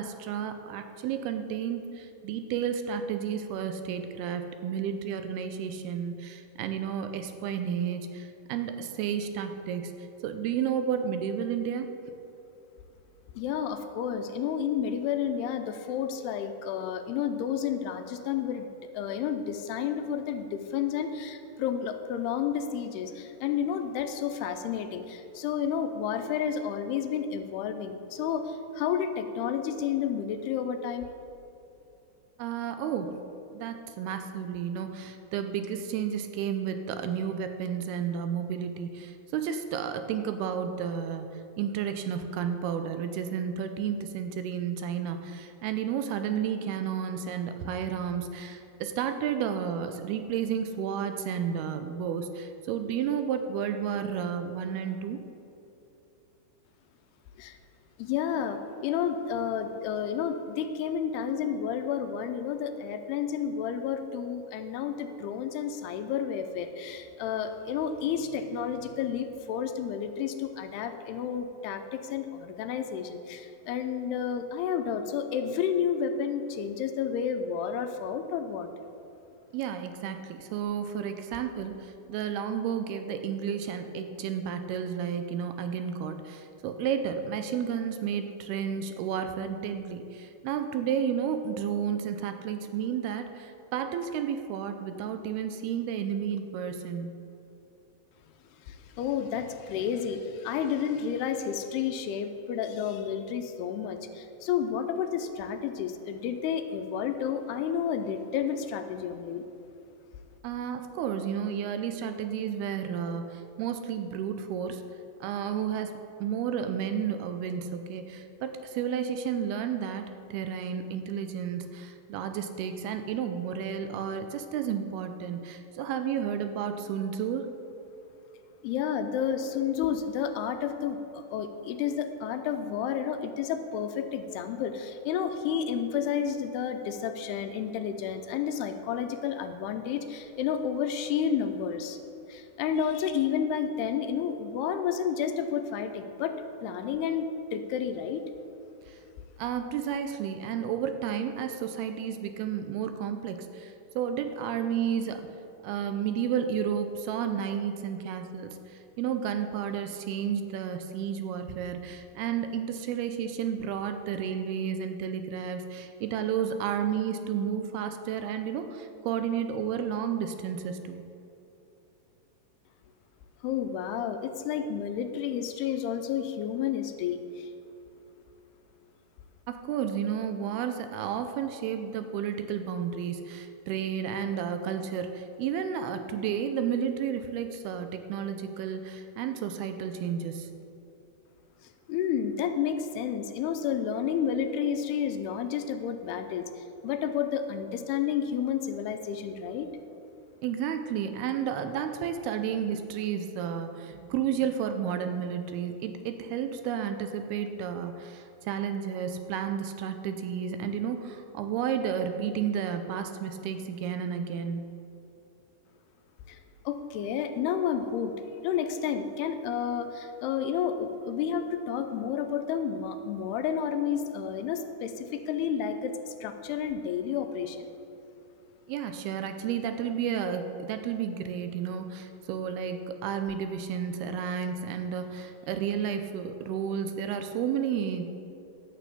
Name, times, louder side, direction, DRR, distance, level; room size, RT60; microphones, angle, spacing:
voice 1, 0.0-9.9 10.2-11.9 32.4-33.2 33.5-55.2 79.5-97.1 110.4-114.8 115.2-115.9 116.2-120.0 120.3-127.5 148.9-149.0 149.4-155.2 155.6-171.0 179.5-190.6 200.4-214.6 228.7-238.1, right 8 dB, 85° right, 7 dB, 2.5 m, -32 dB
voice 2, 13.4-31.1 57.4-57.6 58.0-78.7 98.7-109.4 128.6-142.0 142.3-146.3 146.6-148.3 173.4-177.5 191.9-199.7 216.3-216.4 216.7-218.2 218.4-227.7, left 8 dB, 85° left, 8 dB, 2.7 m, -31 dB
11.5 x 6.7 x 8.2 m, 2.8 s
omnidirectional pair, 4.7 m